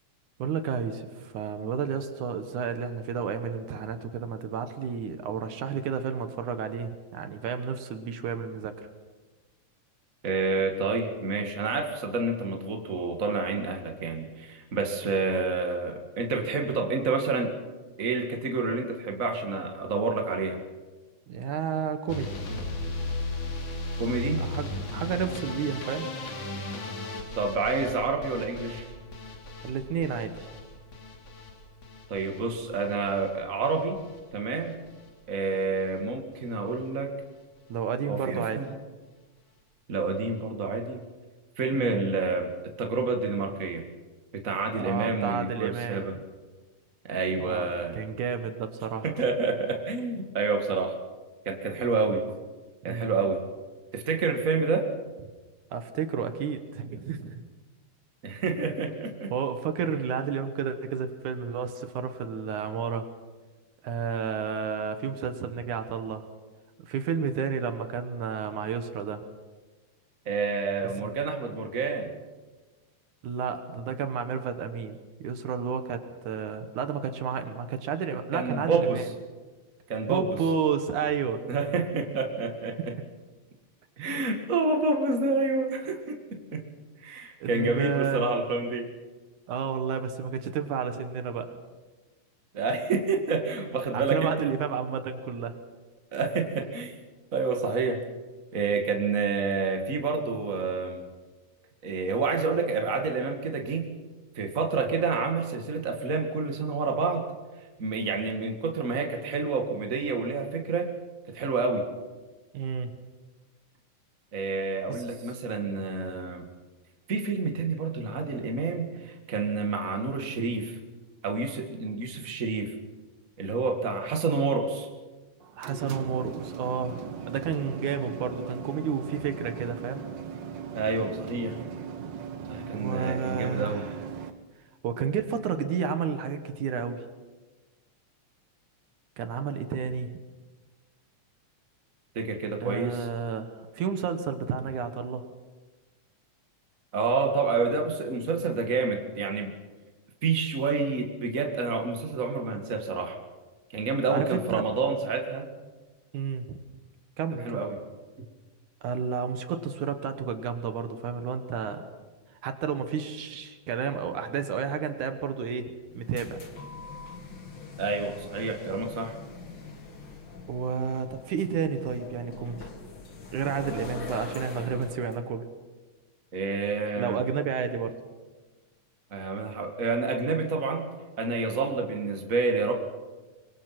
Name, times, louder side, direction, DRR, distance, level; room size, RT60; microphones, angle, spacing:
voice 1, 0.4-8.9 21.3-22.3 24.3-26.2 29.6-30.5 37.7-38.6 41.7-42.0 44.7-46.0 47.4-47.7 47.9-49.1 52.8-53.2 55.7-57.4 59.3-63.1 63.8-66.2 66.8-69.2 70.8-71.1 73.2-79.1 80.1-81.4 84.0-84.1 87.4-88.3 89.5-91.5 93.9-95.6 112.5-112.9 114.9-115.0 125.6-127.0 127.3-130.0 132.7-134.0 134.8-137.0 139.2-140.2 142.6-145.2 154.1-154.6 156.1-156.6 157.2-157.5 158.8-161.8 162.4-166.4 170.5-172.7 173.3-175.5 177.0-177.9, right 7 dB, 75° right, 8 dB, 2.7 m, -31 dB
voice 2, 10.2-17.5 18.0-20.6 24.0-24.4 27.3-28.9 32.1-34.0 34.3-34.8 35.3-37.1 38.1-38.7 39.9-41.0 41.6-42.5 42.8-43.8 44.3-46.1 47.0-48.0 49.0-50.9 51.5-52.2 52.8-53.4 53.9-54.9 58.2-59.3 70.3-72.1 78.3-79.0 79.9-80.3 81.5-82.9 84.0-86.6 87.0-88.9 92.5-94.5 96.1-96.9 97.3-98.0 98.5-101.0 101.8-103.9 104.4-107.2 107.8-110.9 111.3-111.9 114.3-116.5 117.1-120.8 121.2-122.7 123.4-124.9 130.7-131.6 132.5-133.9 142.2-143.1 146.9-149.5 150.2-153.2 153.7-155.5 157.4-157.8 167.8-169.1 176.3-177.2 179.1-180.9 181.2-182.7, right 4 dB, 30° right, 4 dB, 2.1 m, -28 dB
sound 1, 22.1-34.2 34.5-35.1 35.4-36.0 36.3-36.6 36.9-37.0 37.2-37.3, left 2 dB, 70° left, 4.3 m, -37 dB
turning on a dryer, 125.4-134.3, right 7 dB, 60° right, 1.2 m, -38 dB
sound 2, 165.9-175.2, left 3 dB, 40° left, 2.5 m, -42 dB
25.0 x 22.5 x 6.0 m, 1.3 s
omnidirectional pair, 3.6 m